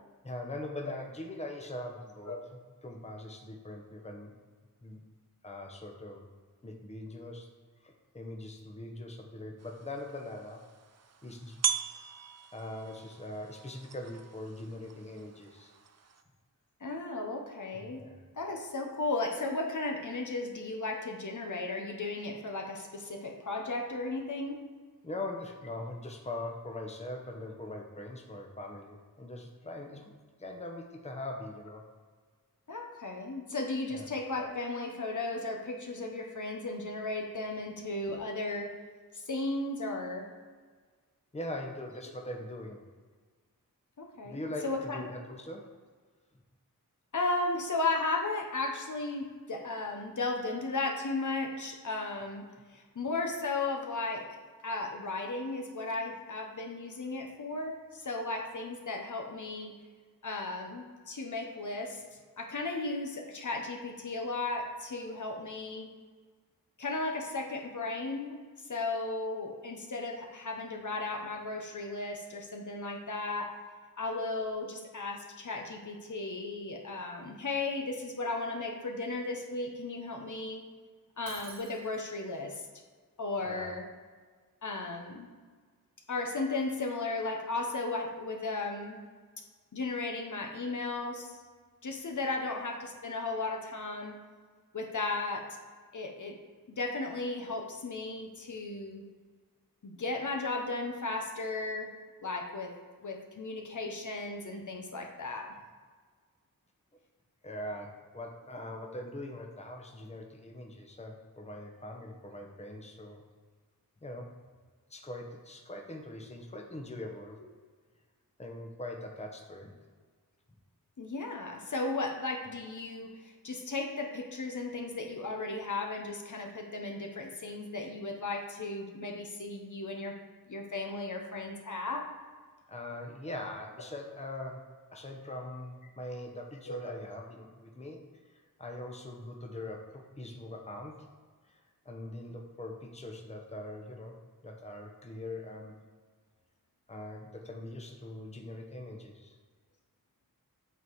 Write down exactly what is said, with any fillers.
Yeah, ano ba na Gemini is um, both Compass is different. You can uh, sort of make videos, images to videos, something like. But Nano Banana is uh, is, uh, specifically for generating images. Oh, okay. Yeah. That is so cool. Like, so what kind of images do you like to generate? Are you doing it for like a specific project or anything? You know, just, no, just for, for myself and then for my friends, for my family, and just trying, just kind of make it a hobby, you know. Okay. So do you just Yeah. take like family photos or pictures of your friends and generate them into other scenes or Yeah, I do. That's what I'm doing. Do you okay. So like what to do kind that also? Um, so I haven't actually d- um, delved into that too much. Um, more so of like uh, writing is what I I've been using it for. So like things that help me um, to make lists. I kind of use ChatGPT a lot to help me, kind of like a second brain. So instead of having to write out my grocery list or something like that, I will just ask ChatGPT, um, "Hey, this is what I want to make for dinner this week. Can you help me um, with a grocery list?" Yeah. Or um, or something similar. Like also like with um, generating my emails, just so that I don't have to spend a whole lot of time with that. It, it definitely helps me to get my job done faster, like with with communications and things like that. Yeah. What uh, what I'm doing right now is generating images uh, for my family, for my friends. So you know, it's quite it's quite interesting. It's quite enjoyable. I'm quite attached to it. Yeah. So what like do you just take the pictures and things that you already have and just kind of put them in different scenes that you would like to maybe see you and your your family or friends at? Uh, yeah, aside, uh, aside from my the picture I have in, with me, I also go to their uh, Facebook account and then look for pictures that are you know that are clear and uh, that can be used to generate images.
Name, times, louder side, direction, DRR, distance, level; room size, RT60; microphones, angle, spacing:
voice 1, 0.2-2.4 2.8-4.3 4.8-5.0 5.4-6.3 6.6-7.5 7.8-10.6 11.2-11.6 12.5-15.7 17.8-18.2 25.0-30.1 30.4-31.8 33.9-34.1 41.3-42.8 44.2-45.7 83.4-83.7 107.4-113.2 114.0-114.3 114.9-117.4 118.4-119.7 132.7-134.6 134.9-138.0 138.3-141.1 141.5-144.1 144.4-145.8 146.9-149.4, left 1 dB, 20° left, 2 dB, 0.9 m, -42 dB
sound 1, 9.6-16.2, right 8 dB, 45° right, 0.5 m, -40 dB
voice 2, 16.8-18.0 18.4-24.6 32.7-38.8 39.1-40.3 44.0-45.0 47.1-52.4 52.7-54.4 54.6-59.7 60.2-62.0 62.4-65.9 66.8-68.4 68.7-73.7 74.0-80.6 81.2-82.7 83.2-83.8 84.6-85.3 86.1-89.0 89.7-91.4 91.8-94.2 94.7-95.6 95.9-96.4 96.7-99.0 99.8-102.7 103.0-105.6 121.0-130.2 130.5-132.2 136.7-136.8, left 3 dB, 55° left, 2 dB, 1.0 m, -35 dB
Shatter, 81.3-82.3, right 4 dB, 70° right, 1.3 m, -49 dB
8.1 x 4.0 x 4.7 m, 1.5 s
wide cardioid pair, 90°, 35 cm